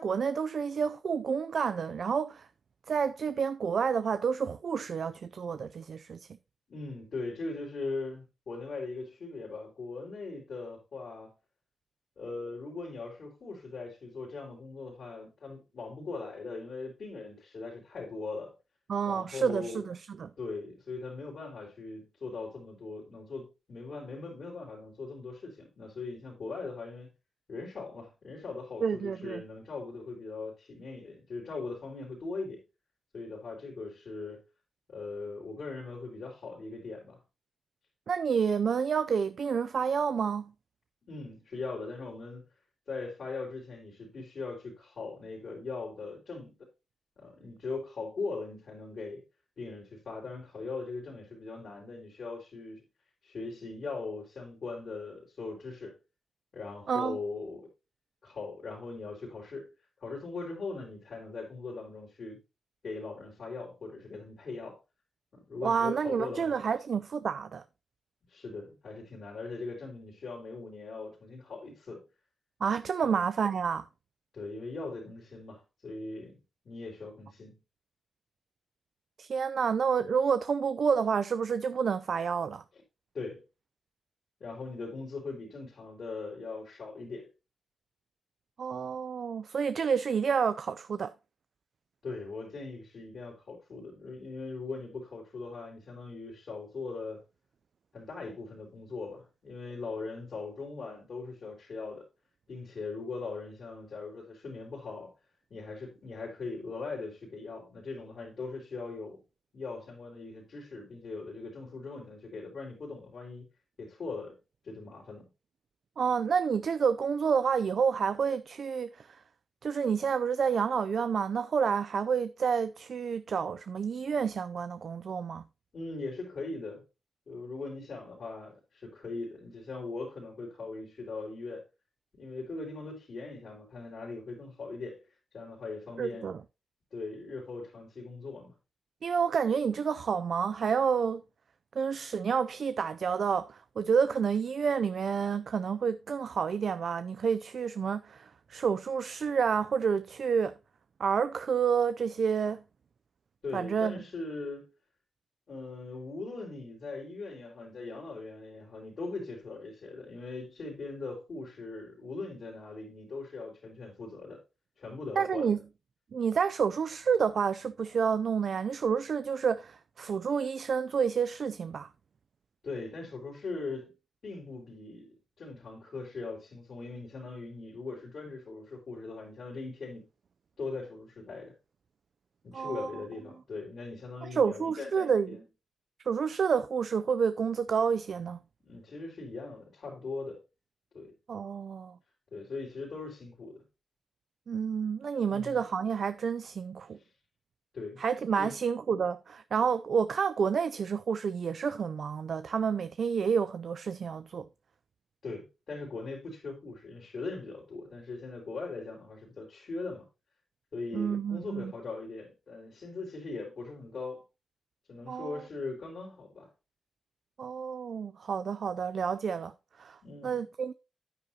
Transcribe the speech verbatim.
国内都是一些护工干的，然后在这边国外的话都是护士要去做的这些事情。嗯，对，这个就是国内外的一个区别吧。国内的话，呃，如果你要是护士再去做这样的工作的话，他们忙不过来的，因为病人实在是太多了。然哦，是的，是的，后，是的。对，所以他没有办法去做到这么多，能做没办没没没有办法能做这么多事情。那所以像国外的话，因为人少嘛，人少的好对处就对对。是能照顾的会比较体面一点，就是照顾的方面会多一点。所以的话，这个是呃，我个人认为会比较好的一个点吧。那你们要给病人发药吗？嗯，是要的，但是我们在发药之前，你是必须要去考那个药的证的，呃，你只有考过了，你才能给病人去发。当然，考药的这个证也是比较难的，你需要去学习药相关的所有知识，然嗯。后考，然后你要去考试，考试通过之后呢，你才能在工作当中去给老人发药，或者是给他们配药。嗯，如果你没哇，有考那你们这个过的话，还挺复杂的。是的，还是挺难的，而且这个证你需要每五年要重新考一次。啊，这么麻烦呀？对，因为药在更新嘛，所以你也需要更新。天呐，那我如果通不过的话，是不是就不能发药了？对，然后你的工资会比正常的要少一点。哦，所以这个是一定要考出的。对，我建议是一定要考出的，呃因为如果你不考出的话，你相当于少做了很大一部分的工作吧。因为老人早中晚都是需要吃药的，并且如果老人像假如说他睡眠不好，你还是你还可以额外的去给药，那这种的话你都是需要有药相关的一些知识，并且有了这个证书之后你才能去给的，不然你不懂的话，万一给错了，这就麻烦了。哦，那你这个工作的话，以后还会去，就是你现在不是在养老院吗？那后来还会再去找什么医院相关的工作吗？嗯，也是可以的。呃，如果你想的话是可以的。你就像我可能会考虑去到医院，因为各个地方都体验一下嘛，看看哪里会更好一点。这样的话也方便是的。对日后长期工作嘛。因为我感觉你这个好忙，还要跟屎尿屁打交道，我觉得可能医院里面可能会更好一点吧。你可以去什么手术室啊，或者去儿科这些，反对，但正是，嗯，无论你在医院也好，你在养老院也好，你都会接触到这些的，因为这边的护士，无论你在哪里，你都是要全权负责的，全部都要但是你管的。你在手术室的话是不需要弄的呀，你手术室就是辅助医生做一些事情吧。对，但手术室并不比正常科室要轻松，因为你相当于你如果是专职手术室护士的话，你相当于这一天你都在手术室待着，你去不了别的地哦，方。对，那你相当于你那手术等于再室的待一天。手术室的护士会不会工资高一些呢？嗯，其实是一样的，差不多的。对哦。对，所以其实都是辛苦的。嗯，那你们这个嗯，行业还真辛苦，对，还挺蛮就辛苦的。然后我看国内其实护士也是很忙的，他们每天也有很多事情要做。对，但是国内不缺护士，因为学的人比较多，但是现在国外来讲的话是比较缺的嘛，所以嗯工作会好嗯嗯。找一点，但薪资其实也不是很高，只能说哦是刚刚好吧。哦，好的好的，了解了。那嗯。今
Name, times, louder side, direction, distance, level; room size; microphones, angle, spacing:
voice 1, 0.0-2.5 2.9-6.3 18.9-20.3 28.8-29.4 38.1-40.5 56.9-57.2 65.6-67.6 72.6-73.9 79.2-82.6 88.6-91.1 116.0-119.2 119.6-125.4 136.0-136.4 139.0-141.2 141.8-150.5 151.0-152.6 153.5-153.9 165.2-165.6 166.1-171.9 182.5-182.9 184.2-185.4 186.1-188.4 191.3-192.0 194.5-197.0 198.0-204.5 210.9-211.7 215.1-215.4 217.4-219.5 219.8-220.7, right 6 dB, 70° right, 0.5 m, -29 dB
voice 2, 6.7-11.3 12.2-18.5 19.1-19.9 20.4-27.1 27.5-32.6 33.1-34.4 34.9-37.2 41.1-42.4 42.9-46.5 47.2-49.2 49.6-52.8 53.2-55.9 56.5-57.7 58.2-59.7 60.0-62.4 62.8-64.8 65.3-66.5 68.3-72.1 73.0-73.1 74.3-76.4 76.6-77.6 83.1-83.4 84.4-87.3 92.0-97.2 97.9-102.1 102.5-105.1 105.5-109.2 109.5-113.4 113.8-114.4 114.6-115.3 125.7-126.8 127.3-131.6 132.2-135.0 135.3-136.3 136.9-138.5 153.4-154.7 155.5-164.4 164.8-165.5 172.6-173.9 174.2-180.1 180.6-181.5 182.4-185.4 188.6-190.4 190.9-191.1 192.3-193.6 195.3-195.6 197.7-198.0 198.4-198.6 205.2-210.1 210.7-214.2 214.9-216.5 220.0-220.5, left 3 dB, 65° left, 4.5 m, -40 dB
9.9 x 9.6 x 2.9 m
wide cardioid pair, 100°, 0 cm